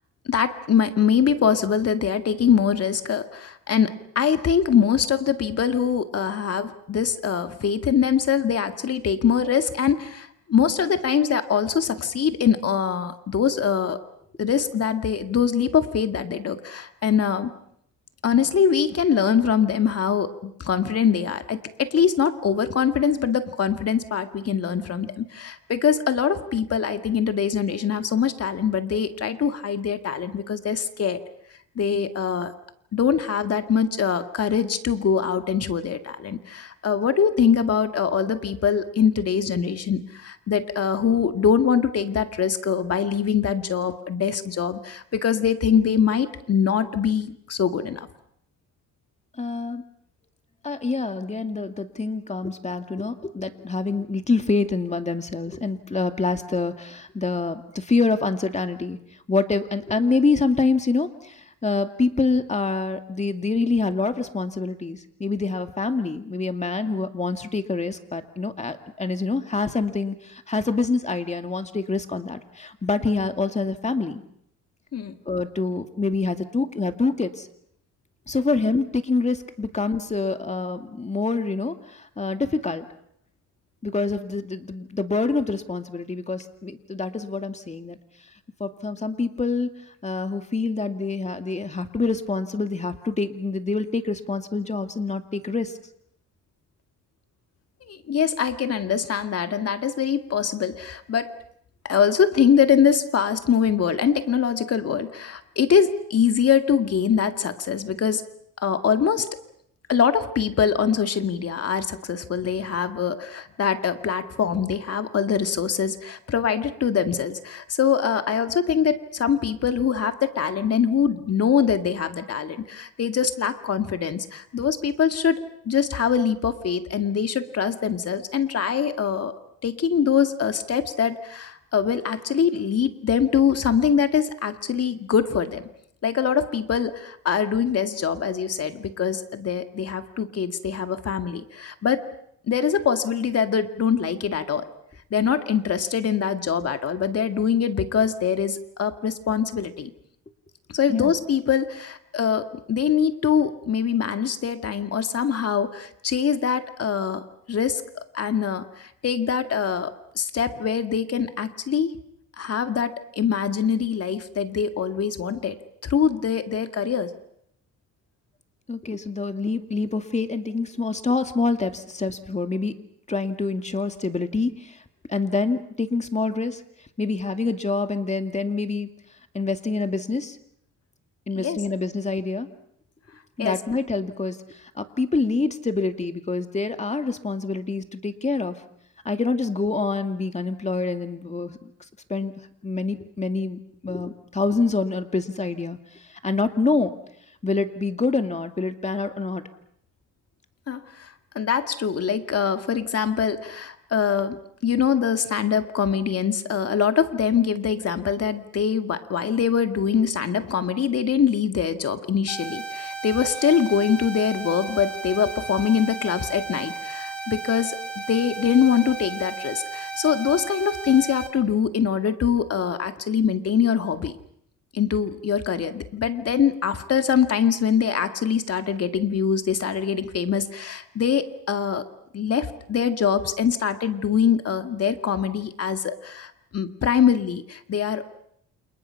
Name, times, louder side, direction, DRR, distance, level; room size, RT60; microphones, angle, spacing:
voice 1, 0.3-14.0 14.4-17.5 18.2-31.2 31.8-32.5 32.9-48.1 74.9-75.2 97.9-101.3 101.8-108.2 108.6-109.3 109.9-125.4 125.7-129.3 129.6-135.6 136.0-142.1 142.5-144.7 145.1-149.9 150.7-157.2 157.5-157.8 158.1-161.9 162.4-165.6 165.8-167.1 181.4-181.6 183.4-183.6 200.7-201.1 201.4-204.4 204.6-224.1 224.7-231.8 232.1-238.1, left 8 dB, 50° left, 9 dB, 2.1 m, -23 dB
voice 2, 49.4-49.8 50.6-59.0 59.3-74.2 75.3-77.5 78.3-82.9 83.8-88.0 88.6-89.7 90.0-95.7 150.9-151.1 168.7-172.7 173.1-174.8 175.1-176.6 177.0-178.9 179.3-180.4 181.3-182.5 183.4-188.6 189.0-191.7 192.1-195.8 196.1-196.9 197.4-199.4, left 3 dB, 20° left, 8 dB, 2.3 m, -26 dB
sound 1, 212.3-221.3, right 4 dB, 5° left, 4.8 m, -34 dB
29.0 x 28.5 x 5.8 m, 0.69 s
cardioid pair, 105°, 32 cm